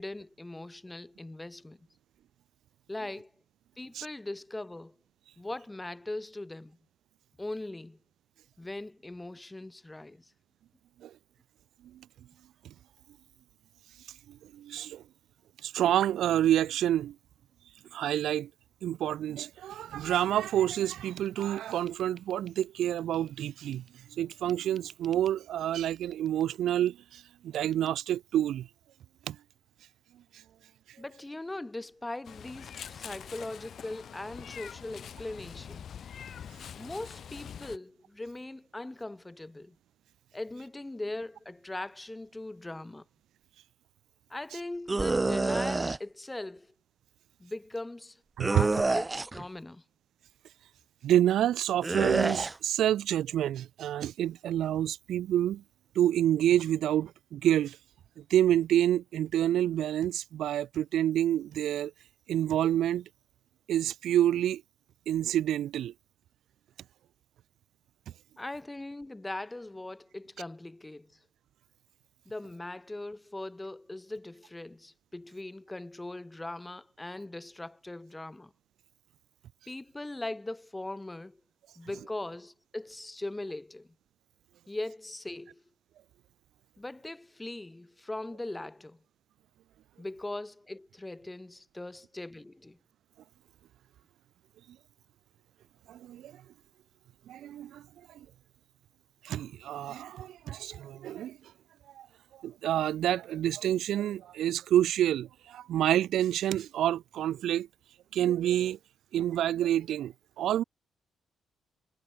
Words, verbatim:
hidden emotional investments. Like people discover what matters to them only when emotions rise. Strong uh, reaction highlight importance. Drama forces people to confront what they care about deeply. So it functions more uh, like an emotional diagnostic tool. But you know, despite these psychological and social explanations, most people remain uncomfortable admitting their attraction to drama. I think the denial itself becomes part of the phenomena. Denial softens self judgment and it allows people to engage without guilt. They maintain internal balance by pretending their involvement is purely incidental. I think that is what it complicates. The matter further is the difference between controlled drama and destructive drama. People like the former because it's stimulating, yet safe, but they flee from the latter because it threatens the stability. Uh, just give me a minute. Uh, that distinction is crucial. Mild tension or conflict can be invigorating, almost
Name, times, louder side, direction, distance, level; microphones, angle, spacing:
voice 1, 0.0-1.8 2.9-3.3 3.8-4.9 5.4-6.8 7.4-8.0 8.6-10.3 31.0-35.8 36.8-39.8 40.3-43.0 44.3-46.7 47.4-48.2 48.5-49.8 68.4-71.2 72.2-78.5 79.7-81.4 81.8-83.9 84.7-85.6 86.8-89.0 90.0-92.8, left 2 dB, 10° left, 1.3 m, -40 dB
voice 2, 14.3-15.0 15.6-17.2 17.9-18.5 18.8-23.8 24.2-28.7 29.3-29.4 48.4-48.7 51.0-55.6 56.0-57.8 58.3-61.9 62.3-63.1 63.7-64.6 65.1-65.9 95.9-96.3 97.3-97.8 98.1-98.3 99.2-101.4 102.0-102.1 102.4-107.7 108.1-108.8 109.1-110.6, right 11 dB, 80° right, 0.5 m, -28 dB
sound 1, 20.7-24.0 24.3-25.4 25.8-27.0 27.5-28.1, right 5 dB, 35° right, 7.5 m, -60 dB
Meow, 32.2-37.8, left 8 dB, 50° left, 1.1 m, -45 dB
sound 2, 44.9-46.0 48.4-49.4 51.8-52.5, right 3 dB, 15° right, 0.8 m, -27 dB
cardioid pair, 145°, 0 cm